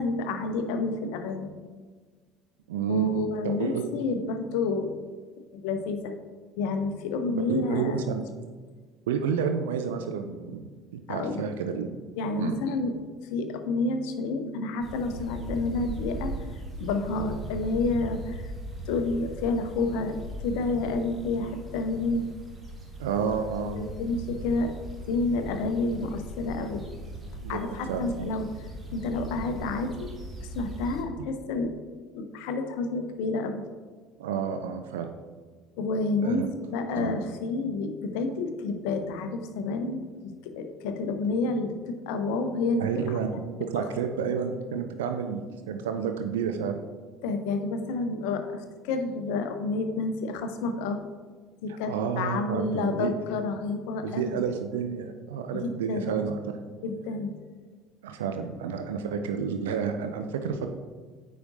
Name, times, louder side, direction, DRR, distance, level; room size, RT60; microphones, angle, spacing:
voice 1, 0.0-1.5 2.9-4.9 5.5-6.1 6.6-8.1 11.1-11.4 12.2-13.0 13.3-16.3 16.8-18.5 18.9-20.2 20.4-22.2 23.7-24.7 25.1-26.8 27.5-30.1 30.4-31.7 32.1-33.6 35.8-44.0 47.2-51.0 51.6-54.5 55.5-56.2 56.8-57.3, left 3 dB, 65° left, 7 dB, 0.7 m, -29 dB
voice 2, 2.7-3.1 3.4-3.9 7.5-8.2 9.1-10.7 10.9-11.9 12.4-12.6 23.0-23.8 27.4-28.3 34.2-35.2 36.2-36.5 36.9-37.1 42.8-43.3 43.6-46.8 51.7-53.1 54.0-56.6 58.0-60.7, right 7 dB, 70° right, 6 dB, 0.4 m, -30 dB
sound 1, 14.8-31.0, right 1 dB, 25° right, 1.4 m, -39 dB
8.8 x 5.0 x 2.6 m, 1.5 s
figure-of-eight pair, 60°, 0 cm